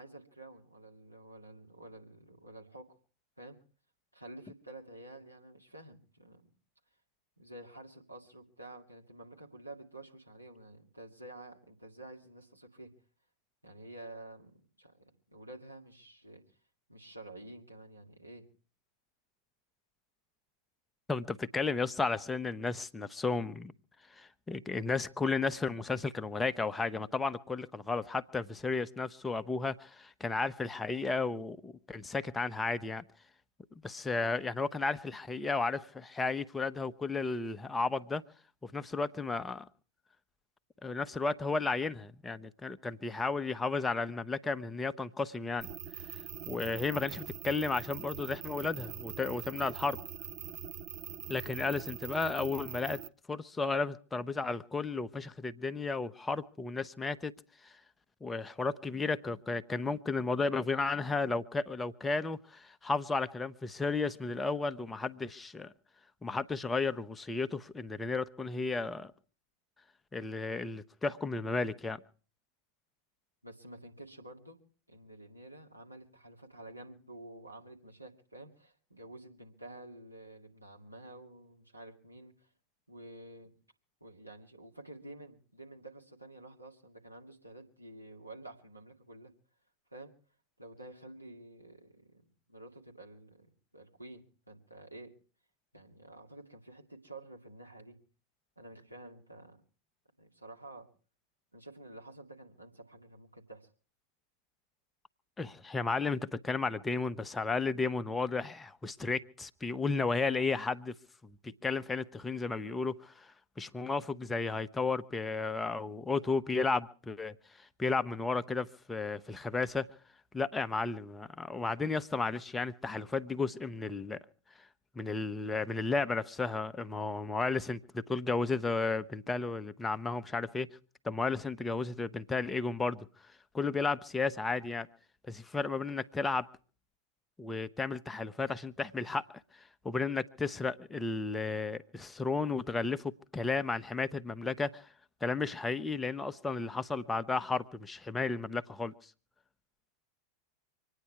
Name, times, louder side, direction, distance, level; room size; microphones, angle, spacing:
voice 1, 0.0-2.9 3.4-3.6 4.1-6.5 7.4-12.9 13.6-16.4 16.9-18.5 73.4-74.6 74.9-82.5 82.9-83.5 84.0-89.3 89.9-90.1 90.6-95.2 95.7-98.0 98.6-99.6 100.2-100.9 101.5-103.7, right 1 dB, 90° right, 2.3 m, -50 dB
voice 2, 21.1-23.7 24.2-33.0 33.8-38.2 38.6-39.7 40.8-45.7 46.4-50.0 51.3-53.0 53.3-57.3 57.6-57.7 58.2-65.7 66.2-69.1 70.1-72.0 105.4-110.9 111.2-119.9 120.3-124.2 124.9-130.7 131.0-133.1 133.5-134.9 135.3-136.5 137.4-139.3 139.8-144.9 145.2-149.1, left 4 dB, 10° left, 0.8 m, -33 dB
sound 1, 45.6-53.1, right 9 dB, 40° right, 0.7 m, -43 dB
25.5 x 9.7 x 4.6 m
figure-of-eight pair, 90°, 0 cm